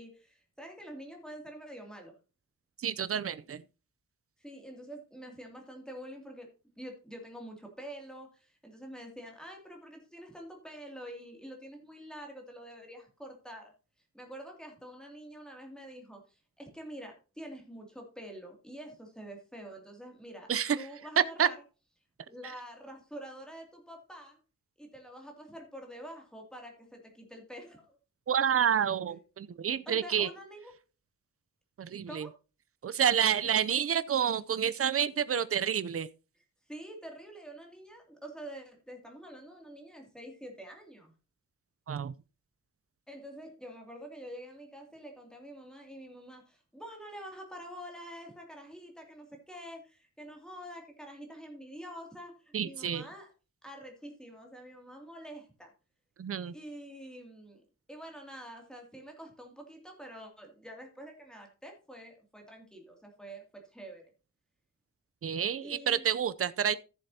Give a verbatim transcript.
¿Sabes que los niños pueden ser medio malos? Sí, totalmente. Sí, entonces me hacían bastante bullying porque yo, yo tengo mucho pelo, entonces me decían, ay, pero ¿por qué tú tienes tanto pelo y, y lo tienes muy largo, te lo deberías cortar? Me acuerdo que hasta una niña una vez me dijo, es que mira, tienes mucho pelo y eso se ve feo, entonces mira, tú vas a agarrar la rasuradora de tu papá y te lo vas a pasar por debajo para que se te quite el pelo. ¡Wow! ¿Viste? O sea, que una niña, horrible. ¿cómo? O sea, la, la niña con, con esa mente, pero terrible. Sí, terrible, y una niña, o sea, de, de- estamos hablando de una niña de seis siete años. Wow. Entonces yo me acuerdo que yo llegué a mi casa y le conté a mi mamá y mi mamá, vos no le vas a parar bolas a esa carajita, que no sé qué, que no joda, que carajitas envidiosas. Sí, Mi sí. mamá arrechísima, o sea, mi mamá molesta. Ujú. Y, y bueno, nada, o sea, sí me costó un poquito, pero ya después de que me adapté fue, fue tranquilo, o sea, fue, fue chévere. Ok. Y, pero te Y gusta estar ahí.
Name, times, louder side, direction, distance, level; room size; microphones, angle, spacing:
voice 1, 0.0-2.2 4.4-6.5 6.8-13.7 14.1-20.5 20.8-21.6 22.3-24.4 24.8-28.0 29.9-30.7 32.1-32.3 36.7-41.1 43.1-53.3 53.6-55.7 56.5-57.6 57.9-64.1 65.6-66.0, equal, ahead, 2.5 m, -47 dB
voice 2, 2.8-3.6 20.5-20.8 21.2-21.5 28.3-30.3 31.8-32.3 32.8-36.1 41.9-42.1 52.5-53.1 56.2-56.5 65.2-66.8, right 8 dB, 45° right, 0.5 m, -29 dB
14.0 x 7.4 x 2.8 m
wide cardioid pair, 155°, 31 cm